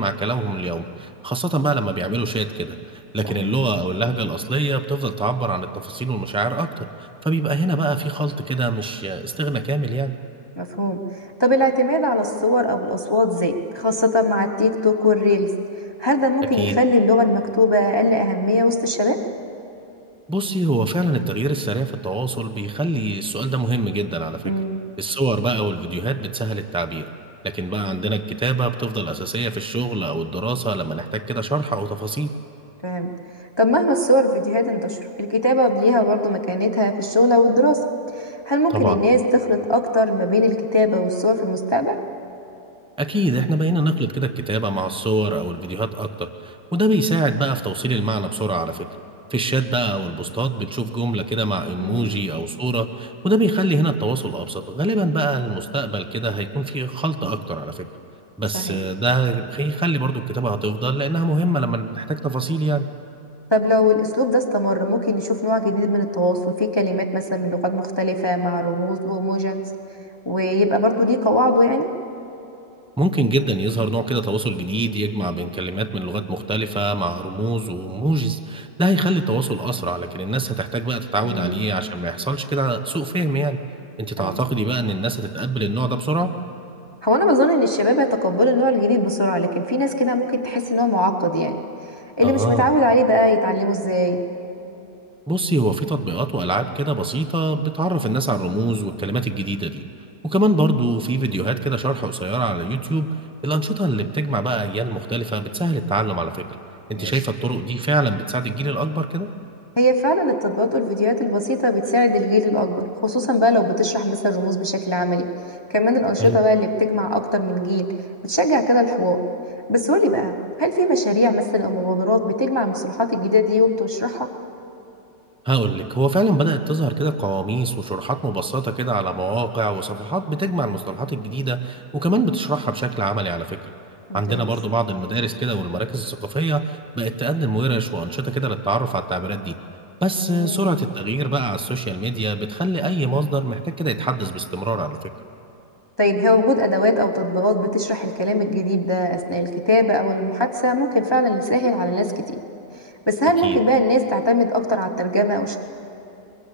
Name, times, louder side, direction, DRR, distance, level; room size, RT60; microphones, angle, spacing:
voice 1, 0.0-10.2 16.5-16.7 20.3-24.5 25.0-27.1 27.4-32.3 38.7-39.0 43.0-48.9 49.3-57.9 58.4-62.9 73.0-83.6 84.0-86.3 92.2-92.7 95.3-99.8 100.2-106.4 106.9-109.3 116.2-116.4 125.4-133.6 134.1-139.5 140.0-145.0 153.4-153.6, right 2 dB, 5° right, 8 dB, 0.7 m, -23 dB
voice 2, 10.6-15.5 16.0-19.2 24.4-24.8 32.8-33.1 33.6-37.8 38.1-42.0 51.8-52.1 58.5-58.8 63.5-69.6 70.2-71.9 81.2-81.5 84.2-84.3 87.0-91.6 92.2-94.2 106.9-107.1 109.8-117.9 118.2-119.2 119.7-124.3 134.1-134.4 140.2-140.8 146.0-152.1 153.1-155.6, left 1 dB, 20° left, 3 dB, 1.0 m, -19 dB
23.5 x 23.0 x 8.4 m, 2.9 s
omnidirectional pair, 1.7 m